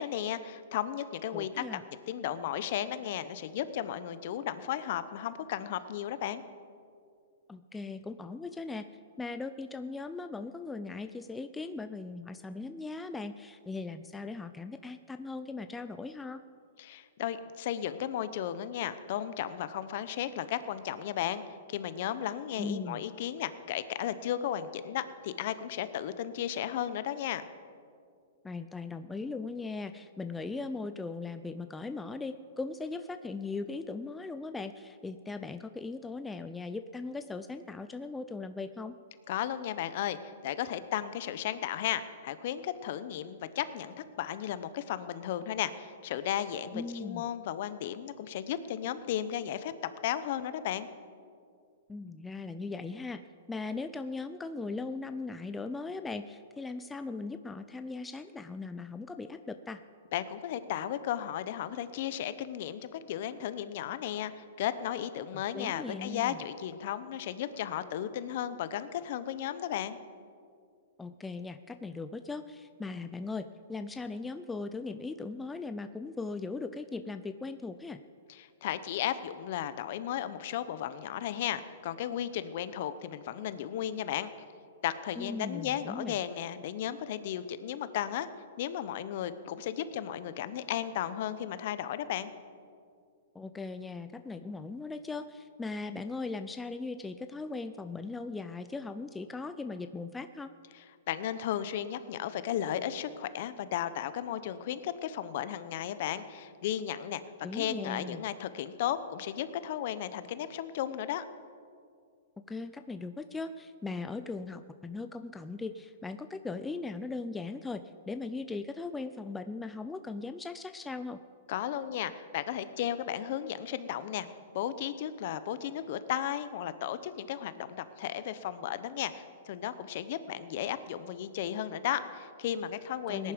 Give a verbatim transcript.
Đó nè, thống nhất những cái quy Được tắc cập nha. nhật tiến độ mỗi sáng đó nghe, nó sẽ giúp cho mọi người chủ động phối hợp mà không có cần họp nhiều đó bạn. OK, cũng ổn quá chứ nè. Mà đôi khi trong nhóm á, vẫn có người ngại chia sẻ ý kiến bởi vì họ sợ bị đánh giá á bạn. Vậy thì làm sao để họ cảm thấy an tâm hơn khi mà trao đổi ha? Đôi xây dựng cái môi trường đó nha, tôn trọng và không phán xét là rất quan trọng nha bạn. Khi mà nhóm lắng nghe ý mọi Ừm, ý kiến nè, kể cả là chưa có hoàn chỉnh đó, thì ai cũng sẽ tự tin chia sẻ hơn nữa đó nha. hoàn toàn đồng ý luôn á nha. Mình nghĩ á, môi trường làm việc mà cởi mở đi cũng sẽ giúp phát hiện nhiều cái ý tưởng mới luôn á bạn. Thì theo bạn có cái yếu tố nào nha giúp tăng cái sự sáng tạo trong cái môi trường làm việc không? Có luôn nha bạn ơi, để có thể tăng cái sự sáng tạo ha, hãy khuyến khích thử nghiệm và chấp nhận thất bại như là một cái phần bình thường thôi nè. Sự đa dạng về chuyên Ừm. môn và quan điểm nó cũng sẽ giúp cho nhóm tìm ra giải pháp độc đáo hơn nữa đó bạn. Ừm, ra là như vậy ha. Mà nếu trong nhóm có người lâu năm ngại đổi mới á bạn, thì làm sao mà mình giúp họ tham gia sáng tạo nào mà không có bị áp lực ta? Bạn cũng có thể tạo cái cơ hội để họ có thể chia sẻ kinh nghiệm trong các dự án thử nghiệm nhỏ nè, kết nối ý tưởng Hợp mới lý nha với cái giá nha. trị truyền thống, nó sẽ giúp cho họ tự tin hơn và gắn kết hơn với nhóm đó bạn. OK nha, cách này được đó chứ. Mà bạn ơi, làm sao để nhóm vừa thử nghiệm ý tưởng mới này mà cũng vừa giữ được cái nhịp làm việc quen thuộc ha? Thà chỉ áp dụng là đổi mới ở một số bộ phận nhỏ thôi ha, còn cái quy trình quen thuộc thì mình vẫn nên giữ nguyên nha bạn. Đặt thời gian đánh Ừm, giá rõ đúng nè. ràng nè để nhóm có thể điều chỉnh nếu mà cần á, nếu mà mọi người cũng sẽ giúp cho mọi người cảm thấy an toàn hơn khi mà thay đổi đó bạn. OK nha, cách này cũng ổn quá đó chứ. Mà bạn ơi, làm sao để duy trì cái thói quen phòng bệnh lâu dài chứ không chỉ có khi mà dịch bùng phát không? Bạn nên thường xuyên nhắc nhở về cái lợi ích sức khỏe và đào tạo cái môi trường khuyến khích cái phòng bệnh hàng ngày á bạn. Ghi nhận nè và Ý khen ngợi những nha. ai thực hiện tốt cũng sẽ giúp cái thói quen này thành cái nếp sống chung nữa đó. OK, cách này được đó chứ. Mà ở trường học hoặc là nơi công cộng đi, bạn có cái gợi ý nào nó đơn giản thôi để mà duy trì cái thói quen phòng bệnh mà không có cần giám sát sát sao không? Có luôn nha, bạn có thể treo cái bảng hướng dẫn sinh động nè, bố trí trước là bố trí nước rửa tay hoặc là tổ chức những cái hoạt động tập thể về phòng bệnh đó nha. Thường đó cũng sẽ giúp bạn dễ áp dụng và duy trì hơn nữa đó. Khi mà các thói Có quen này lý.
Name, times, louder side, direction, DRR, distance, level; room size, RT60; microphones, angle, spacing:
voice 1, 0.0-1.6 2.1-6.4 16.8-21.4 21.7-27.4 39.3-49.7 50.0-50.9 60.1-70.0 78.3-84.3 84.8-88.3 88.6-92.3 101.1-107.2 107.5-111.2 121.5-124.3 124.5-133.3, left 10 dB, 55° left, 13 dB, 0.9 m, -34 dB
voice 2, 1.3-1.8 7.5-8.9 9.2-16.4 22.6-23.0 28.4-39.0 46.7-47.3 51.9-53.2 53.5-59.8 65.3-66.4 71.0-78.0 85.2-86.2 93.3-100.5 107.4-108.3 112.5-121.2 133.1-133.3, left 3 dB, 10° left, 9 dB, 0.4 m, -39 dB
18.5 x 10.5 x 5.2 m, 2.2 s
hypercardioid pair, 145°, 0 cm